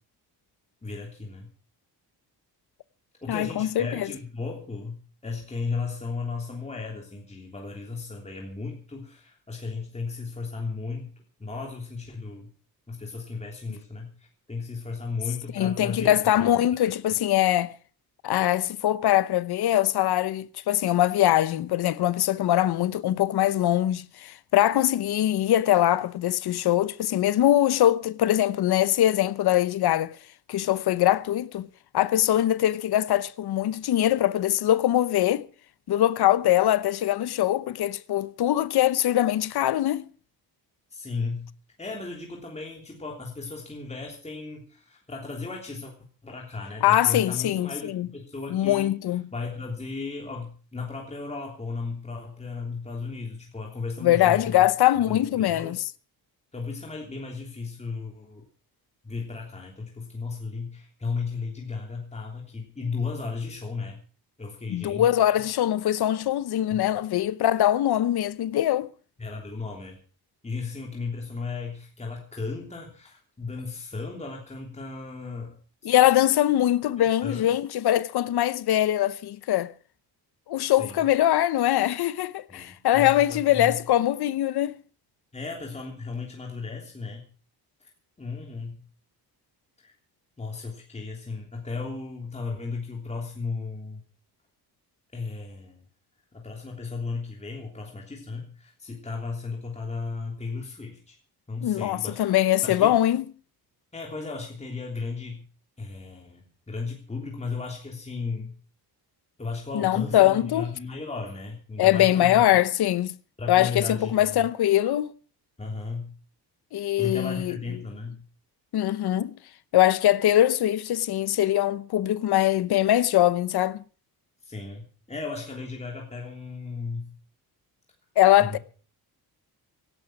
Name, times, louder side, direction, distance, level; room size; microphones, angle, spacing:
voice 1, 0.8-1.5 3.2-11.1 11.4-12.5 12.9-16.9 40.9-41.5 41.8-45.9 46.2-54.7 55.1-55.8 56.5-58.4 59.0-64.0 64.4-65.1 65.3-65.4 66.7-66.9 69.2-70.0 70.4-75.5 75.8-75.9 77.0-77.5 80.8-81.0 82.5-83.8 85.3-87.3 87.8-87.9 88.2-88.8 89.8-89.9 90.4-94.0 95.1-95.8 96.3-101.2 101.5-102.4 102.6-102.9 103.9-105.4 105.8-108.6 109.4-112.4 113.4-114.4 115.6-116.1 117.0-118.2 124.4-127.1 128.4-128.6, left 4 dB, 15° left, 3.2 m, -35 dB
voice 2, 3.3-4.1 15.6-17.7 18.2-30.1 30.5-31.7 31.9-35.5 35.9-40.0 46.8-48.1 48.5-49.2 54.0-55.8 64.7-68.9 75.8-79.7 80.5-84.8 101.6-103.2 109.7-110.6 111.8-113.1 113.5-115.1 116.7-117.6 118.7-119.4 119.7-123.8 128.2-128.6, left 13 dB, 70° left, 0.9 m, -22 dB
17.0 x 11.5 x 6.0 m
cardioid pair, 145°, 40 cm